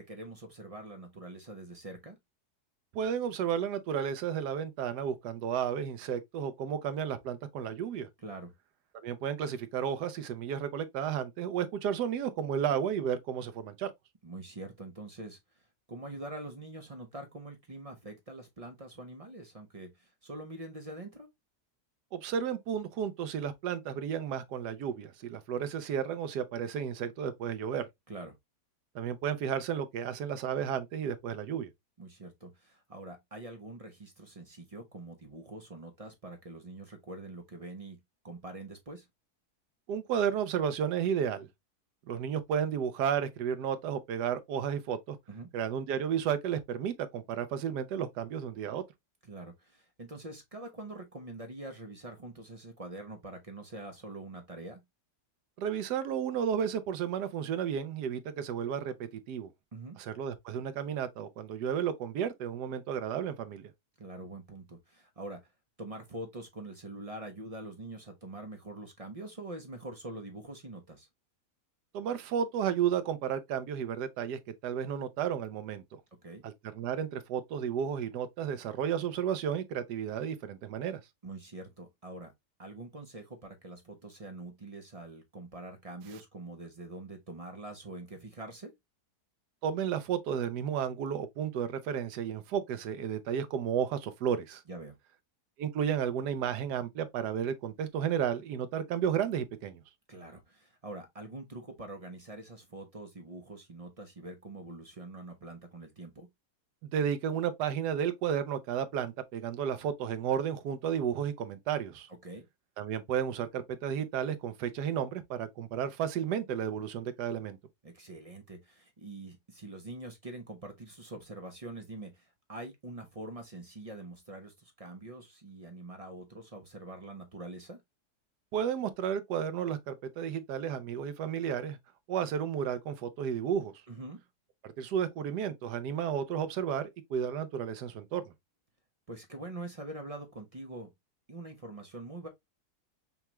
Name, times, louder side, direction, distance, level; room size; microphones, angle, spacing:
voice 1, 0.0-2.2 8.2-8.5 14.2-21.3 28.1-28.4 32.0-38.0 38.2-39.1 45.3-45.5 49.2-54.8 59.7-60.0 64.0-65.5 65.8-71.1 76.2-76.4 81.2-82.3 82.6-88.7 94.7-95.0 100.1-106.3 112.1-112.4 117.8-127.8 133.9-134.2 139.1-140.9 141.3-142.3, right 2 dB, 45° right, 0.4 m, -44 dB
voice 2, 2.9-8.1 9.0-13.9 22.1-27.9 28.9-31.7 39.9-41.5 42.1-45.2 45.5-48.8 55.6-59.5 60.0-63.7 71.9-76.0 76.4-81.0 89.6-94.6 95.6-99.8 106.9-112.1 112.8-117.6 128.5-131.8 132.1-133.7 134.6-138.3, right 8 dB, 90° right, 1.3 m, -32 dB
5.6 x 2.3 x 2.9 m
omnidirectional pair, 1.7 m